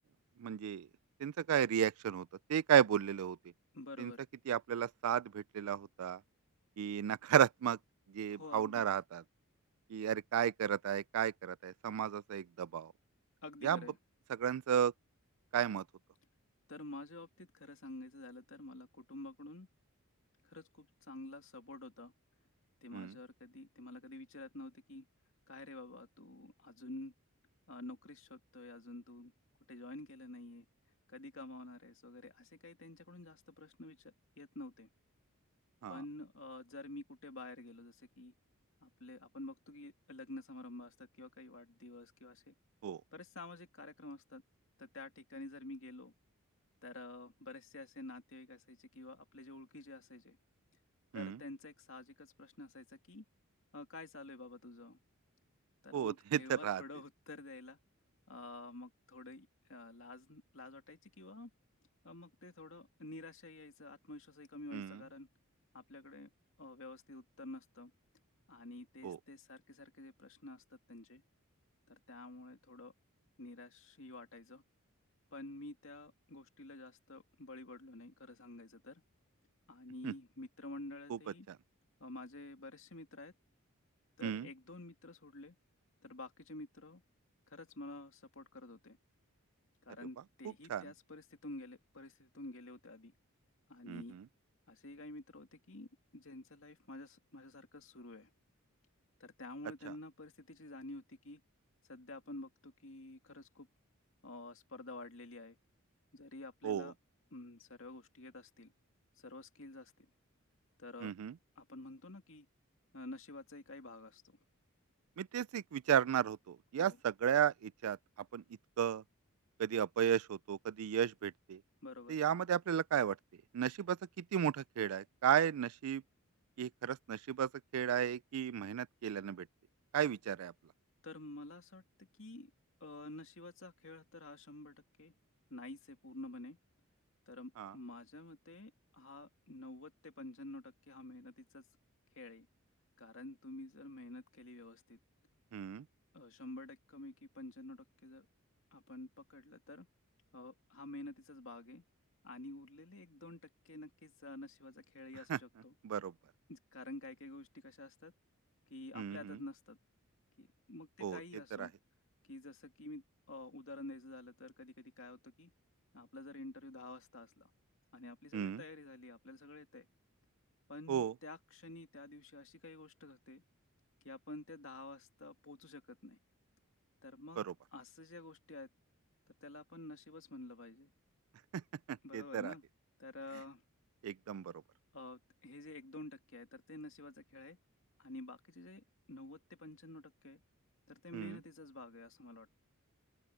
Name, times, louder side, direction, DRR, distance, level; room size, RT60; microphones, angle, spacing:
voice 1, 0.4-0.9 1.2-3.4 4.0-4.1 4.5-6.2 6.8-7.8 8.1-9.2 9.9-12.9 13.6-13.8 14.3-14.9 15.5-15.8 22.9-23.1 35.8-36.0 42.8-43.0 51.1-51.4 55.9-56.8 64.7-65.0 69.0-69.2 80.0-80.1 81.1-81.2 84.2-84.5 90.7-90.9 93.9-94.2 106.6-106.9 111.0-111.3 115.2-118.4 118.8-119.0 119.6-121.6 122.1-123.2 123.5-126.0 126.6-129.5 129.9-130.5 137.6-137.7 145.5-145.8 155.3-155.4 155.8-156.1 158.9-159.4 161.0-161.2 161.6-161.7 168.3-168.6 170.9-171.1 177.4-177.5 181.5-181.6 181.9-182.5 184.0-184.5 191.1-191.4, right 9 dB, 80° right, 0.3 m, -33 dB
voice 2, 3.7-4.2 8.3-8.8 13.4-14.0 16.7-19.7 20.4-22.1 22.8-25.1 25.5-27.1 27.7-29.3 29.7-30.6 31.1-34.9 35.9-38.3 38.8-42.5 43.1-44.4 44.8-46.1 46.8-50.4 51.1-53.2 53.7-55.0 55.8-57.8 58.3-61.5 62.0-65.3 65.7-66.3 66.6-67.9 68.5-71.2 71.9-72.9 73.4-74.6 75.3-79.0 79.7-81.5 82.0-83.3 84.2-85.6 86.0-87.0 87.5-89.0 89.8-93.1 93.7-94.2 94.7-98.3 99.2-101.4 101.9-103.7 104.2-105.6 106.1-106.9 107.3-108.7 109.2-110.1 110.8-111.1 111.6-112.5 112.9-114.4 116.8-117.0 121.8-122.2 131.0-132.5 132.8-135.1 135.5-136.6 137.3-141.6 142.1-142.5 143.0-145.0 146.1-148.3 148.7-149.9 150.3-151.8 152.2-155.7 156.5-158.1 158.7-159.8 160.4-161.7 162.3-165.5 165.9-167.5 167.9-169.9 170.7-173.4 174.0-176.2 177.0-177.4 177.7-178.7 179.4-180.9 182.0-182.6 183.0-183.6 184.9-187.6 188.0-190.4 190.9-192.6, left 2 dB, 60° left, 2.5 m, -50 dB
open air
head